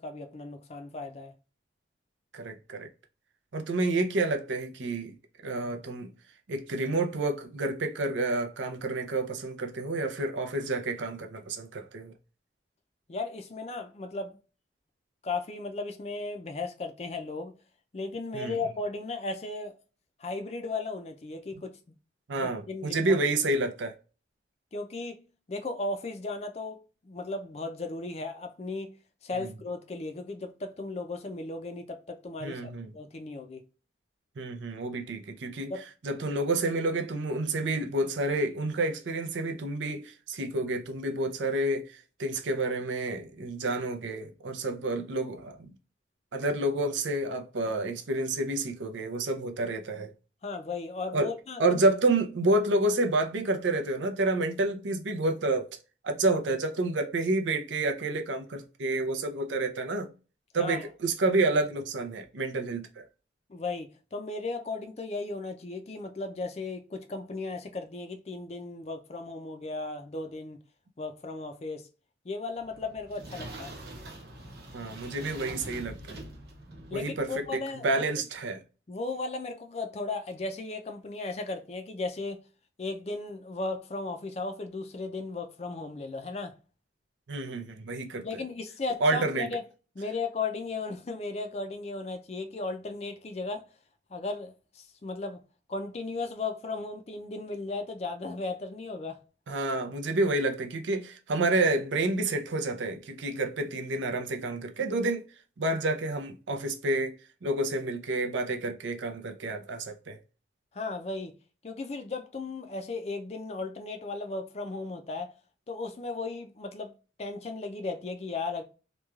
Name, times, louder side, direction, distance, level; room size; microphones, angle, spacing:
voice 1, 0.0-1.3 13.1-14.4 15.2-17.6 17.9-19.7 20.2-21.8 22.4-23.2 24.7-25.2 25.5-28.9 29.2-33.6 35.7-35.8 50.4-51.8 60.6-60.9 63.5-70.6 71.0-71.9 72.2-73.7 76.9-78.0 78.9-82.4 82.8-86.6 88.2-89.6 89.9-93.7 94.1-95.4 95.7-99.2 110.7-111.4 111.6-115.3 115.7-116.9 117.2-118.6, left 3 dB, 35° left, 0.4 m, -36 dB
voice 2, 2.3-2.9 3.5-5.2 5.4-6.1 6.5-12.1 18.3-18.6 22.3-23.9 29.4-29.5 32.4-32.9 34.4-35.7 36.0-45.7 46.3-50.1 51.1-51.3 51.6-55.7 56.0-60.1 60.5-63.1 74.7-76.2 76.9-78.6 87.3-88.4 89.0-89.5 99.5-105.2 105.6-107.2 107.4-110.2, right 2 dB, 85° right, 0.5 m, -29 dB
sound 1, 72.6-77.5, right 1 dB, 60° right, 0.8 m, -44 dB
3.0 x 2.2 x 2.3 m
head